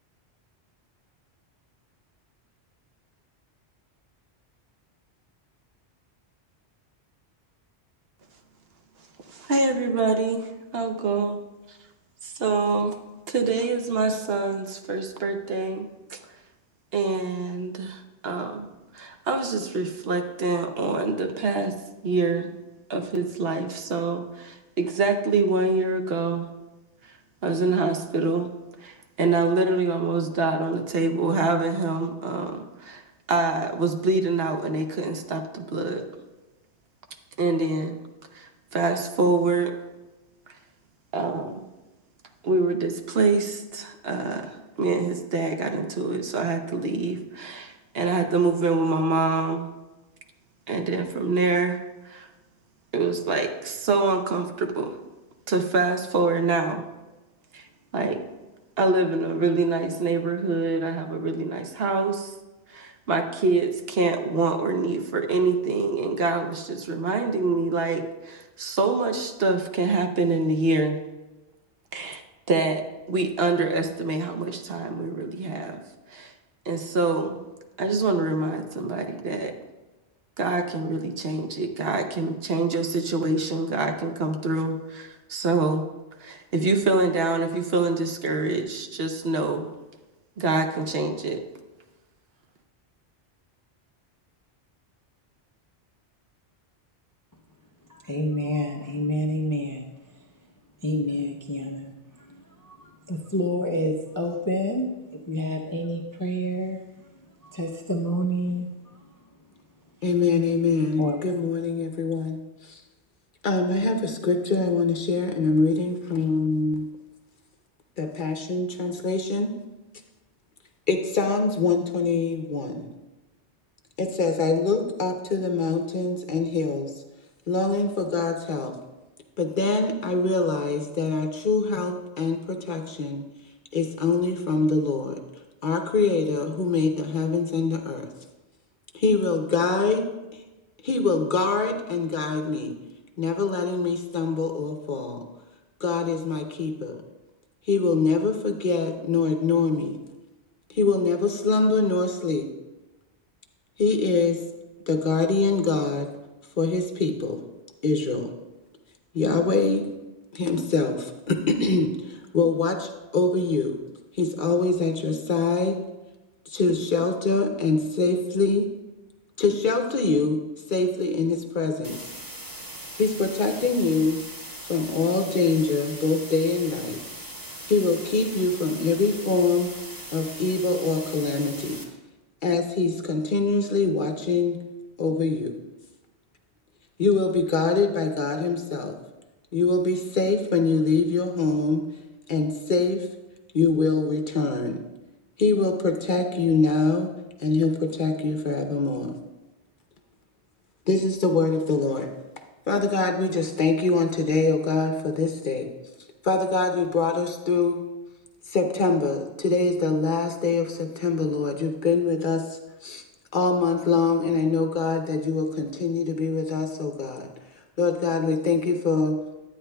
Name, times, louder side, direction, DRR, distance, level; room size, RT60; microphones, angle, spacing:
voice 1, 9.3-11.4 12.2-13.0 13.3-16.2 16.9-18.7 18.9-21.7 22.0-22.5 22.9-26.5 27.0-27.1 27.4-28.5 28.8-33.0 33.3-36.0 37.4-38.0 38.3-39.7 41.1-41.6 42.4-49.7 50.7-52.3 52.9-55.0 55.5-56.8 57.5-57.6 57.9-58.2 58.8-62.3 62.7-71.0 71.9-72.2 72.5-75.8 76.1-76.3 76.7-77.4 77.8-79.5 80.4-85.9 86.2-89.7 90.4-91.4, right 3 dB, 65° right, 5 dB, 0.9 m, -25 dB
voice 2, 97.9-100.2 100.8-106.8 107.4-109.1 110.0-110.1 111.0-111.4, equal, 30° left, 1 dB, 0.4 m, -29 dB
voice 3, 110.0-112.8 113.4-116.9 118.0-119.5 120.9-122.9 124.0-126.9 127.5-128.7 129.4-133.3 133.7-135.2 135.6-138.1 138.9-140.1 140.8-142.8 143.2-145.2 145.8-147.0 147.7-150.0 150.7-152.5 153.8-154.4 154.9-156.1 156.6-157.4 157.8-158.3 159.1-159.9 160.3-163.8 164.1-165.8 166.5-168.7 169.4-170.4 170.7-172.0 173.0-174.2 174.7-177.0 177.7-179.7 180.1-181.8 182.4-184.6 185.0-185.6 187.0-189.0 189.5-191.8 192.3-193.1 193.5-194.8 195.4-197.1 197.4-199.2 200.9-202.1 202.7-205.7 206.2-207.8 208.5-213.0 213.3-217.3 217.8-219.2, left 4 dB, 55° left, 5 dB, 0.7 m, -24 dB
sound 1, 171.8-181.8, right 1 dB, 20° right, 1.0 m, -40 dB
11.5 x 9.0 x 2.2 m, 1.1 s
omnidirectional pair, 1.2 m